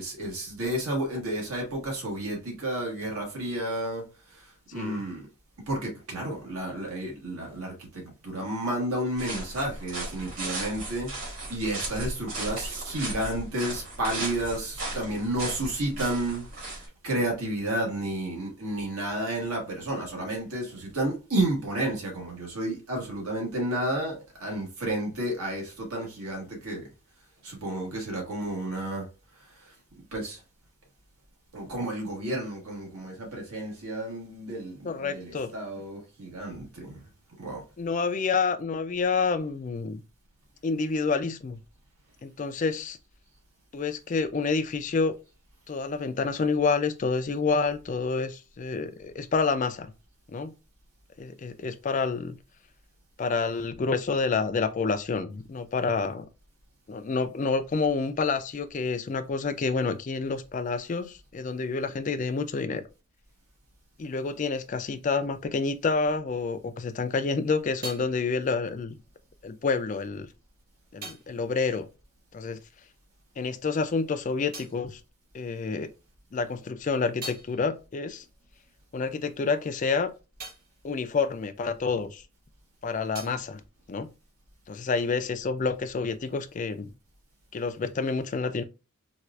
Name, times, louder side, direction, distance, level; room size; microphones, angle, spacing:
voice 1, 0.0-5.3 5.7-26.9 27.4-29.1 29.4-29.7 30.1-30.4 31.5-37.0 37.4-37.6, right 1 dB, 80° right, 1.5 m, -31 dB
sound 1, 9.2-16.9, right 2 dB, 60° right, 1.9 m, -36 dB
voice 2, 34.8-35.5 37.8-40.0 40.6-41.6 42.2-43.0 43.7-45.1 45.7-49.9 50.3-50.5 51.2-52.4 53.2-56.3 56.9-62.8 64.0-68.9 69.4-70.3 70.9-71.9 72.3-72.6 73.4-75.0 75.3-75.9 76.3-78.2 78.9-80.1 80.8-82.2 82.8-83.6 83.9-84.1 84.7-86.9 87.5-88.6, left 4 dB, 35° left, 0.3 m, -28 dB
sound 2, 67.1-73.0 73.3-76.0 76.4-82.4 82.6-84.7, right 1 dB, 40° right, 1.1 m, -48 dB
4.3 x 2.4 x 2.3 m
head